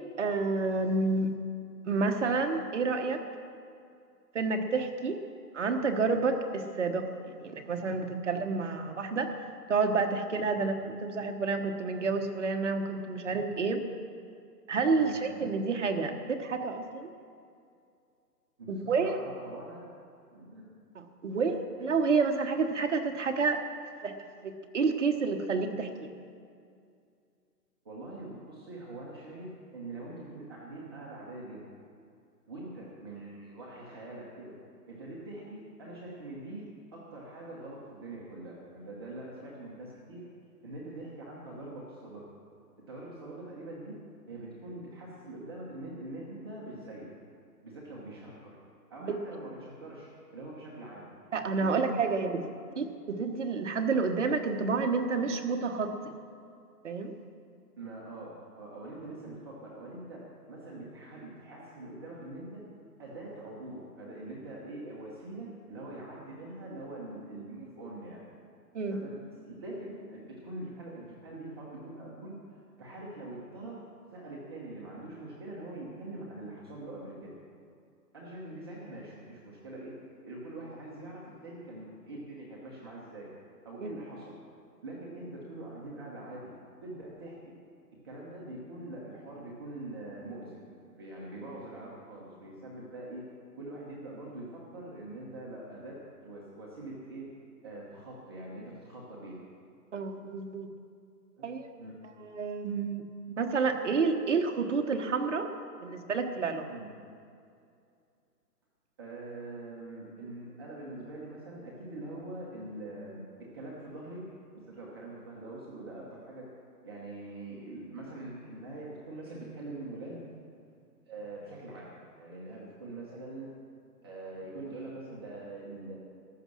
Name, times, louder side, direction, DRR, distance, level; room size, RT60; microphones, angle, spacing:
voice 1, 0.2-1.3 1.9-3.2 4.3-5.2 5.5-9.4 9.7-13.8 14.7-17.1 18.7-19.2 20.9-23.6 24.0-24.1 24.4-26.1 49.0-49.1 51.3-52.3 52.8-56.1 56.8-57.1 68.7-69.0 83.8-83.9 99.9-100.7 101.4-101.7 102.2-103.0 103.4-105.5 105.8-106.6, right 4 dB, 45° right, 5 dB, 1.1 m, -29 dB
voice 2, 18.6-19.9 20.3-20.7 21.3-21.5 27.8-31.7 32.5-34.6 34.9-40.2 40.6-42.2 42.9-44.0 44.3-47.1 47.6-48.6 48.9-51.1 51.6-52.4 57.8-60.2 60.5-62.6 63.0-68.2 68.9-69.1 69.4-72.3 72.8-73.8 74.1-77.4 78.1-79.9 80.2-83.3 83.6-84.4 84.8-86.5 86.8-87.5 88.0-93.3 93.6-97.3 97.6-99.4 101.4-101.5 101.8-102.0 106.7-106.9 109.0-114.3 114.5-116.5 116.8-120.2 121.1-123.5 124.0-125.9, right 2 dB, 15° right, -5 dB, 0.9 m, -43 dB
14.0 x 10.5 x 6.2 m, 2.4 s
hypercardioid pair, 165°, 49 cm